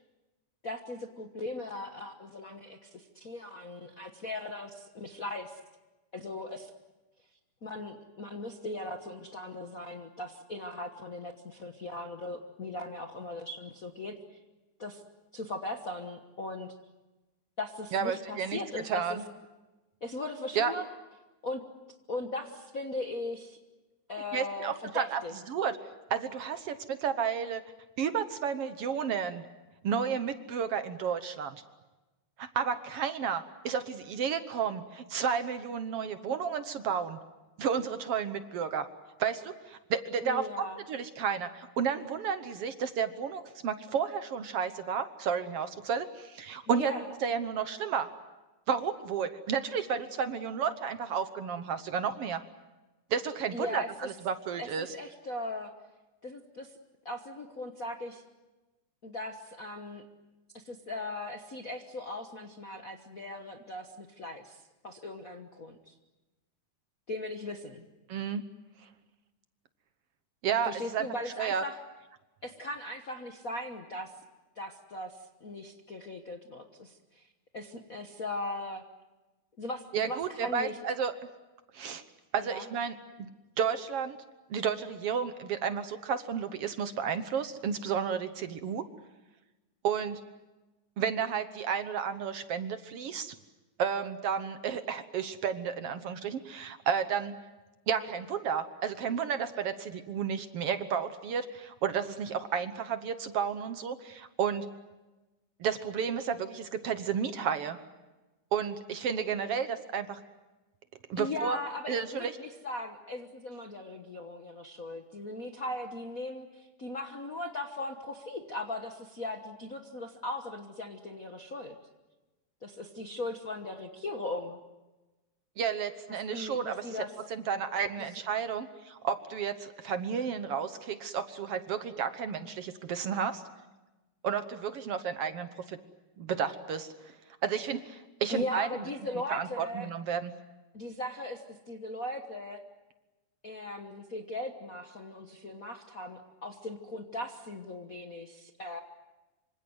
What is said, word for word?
dass diese Probleme, äh, so lange existieren, als wäre das mit Fleiß. Also es, man, man müsste ja dazu imstande sein, dass innerhalb von den letzten fünf Jahren oder wie lange auch immer das schon so geht, das zu verbessern und dass es Ja, aber nicht es wird ja nichts passiert ist. Es ist, getan. es wurde Ja, verschlimmert und, und das finde ich ja, ist ja äh, auch total verdächtig. absurd. Also, du hast jetzt mittlerweile über zwei Millionen neue Mitbürger in Deutschland, aber keiner ist auf diese Idee gekommen, zwei Millionen neue Wohnungen zu bauen für unsere tollen Mitbürger. Weißt du? D d darauf kommt Ja, natürlich keiner. Und dann wundern die sich, dass der Wohnungsmarkt vorher schon scheiße war, sorry wegen der Ausdrucksweise, und jetzt ja, ist er ja nur noch schlimmer. Warum wohl? Natürlich, weil du zwei Millionen Leute einfach aufgenommen hast, sogar noch mehr. Das ist doch kein Wunder, ja, dass es alles ist, überfüllt es ist ist. echt, äh, das ist, das, aus diesem Grund sage ich, dass ähm, es ist, äh, es sieht echt so aus manchmal, als wäre das mit Fleiß, aus irgendeinem Grund, den wir nicht wissen. Mhm. Ja, es ist Verstehst du? einfach Weil es bescheuert. einfach, es kann einfach nicht sein, dass, dass das nicht geregelt wird. Es, es, es, äh, sowas, Ja sowas gut, wer kann weiß, nicht, also also ich ja, meine, Deutschland die deutsche Regierung wird einfach so krass von Lobbyismus beeinflusst, insbesondere die C D U. Und wenn da halt die ein oder andere Spende fließt, ähm, dann äh, Spende in Anführungsstrichen, äh, dann ja, kein Wunder. Also kein Wunder, dass bei der C D U nicht mehr gebaut wird oder dass es nicht auch einfacher wird zu bauen und so. Und das Problem ist ja wirklich, es gibt halt diese Miethaie. Und ich finde generell, dass einfach, bevor ja, aber also ich natürlich würde nicht sagen, es ist immer der Regierung ihre Schuld. Diese Miethaie, die nehmen, die machen nur davon Profit, aber das ist ja, die, die nutzen das aus, aber das ist ja nicht in ihre Schuld. Das ist die Schuld von der Regierung, ja, letzten dass Endes die, schon, aber dass es die ist ja das, trotzdem deine eigene das, Entscheidung, ob du jetzt Familien rauskickst, ob du halt wirklich gar kein menschliches Gewissen hast und ob du wirklich nur auf deinen eigenen Profit bedacht bist. Also ich finde ich finde ja, beide aber müssen diese in die Leute, Verantwortung genommen werden. die Sache ist, dass diese Leute ähm, so viel Geld machen und so viel Macht haben, aus dem Grund, dass sie so wenig äh,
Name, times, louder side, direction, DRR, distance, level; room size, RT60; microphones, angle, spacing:
voice 1, 0.6-5.6 6.1-6.7 7.6-14.4 14.8-15.0 15.3-16.7 17.6-19.2 20.0-20.8 21.4-21.6 22.1-23.6 24.1-25.3 40.2-40.8 46.7-47.1 53.5-54.1 54.6-55.7 56.2-56.7 57.0-58.2 59.0-60.0 60.5-65.9 67.1-67.8 70.7-71.8 72.4-74.1 74.6-77.3 77.5-78.8 79.6-80.8 82.4-82.7 111.2-121.8 122.6-124.6 126.3-127.1 128.0-128.1 138.3-139.9 140.7-142.6 143.4-148.8, left 2 dB, 55° left, 5 dB, 0.9 m, -39 dB
voice 2, 17.9-19.2 20.5-20.7 24.3-25.2 25.5-25.8 26.1-27.6 28.0-29.4 29.8-31.6 32.4-37.2 37.6-38.9 39.2-46.9 47.2-48.1 48.7-52.4 53.1-54.9 68.1-68.4 70.4-71.1 71.4-71.6 79.9-81.1 81.7-82.0 82.3-83.3 83.6-84.2 84.5-88.9 89.8-90.2 91.0-93.3 93.8-97.3 97.9-104.7 105.6-107.8 108.5-110.2 111.1-111.6 111.9-112.3 125.6-127.0 127.3-133.4 134.2-135.8 136.2-137.1 137.4-138.8 139.3-140.3, right 7 dB, 65° right, 10 dB, 1.6 m, -32 dB
26.5 x 25.5 x 8.0 m, 1.1 s
omnidirectional pair, 3.6 m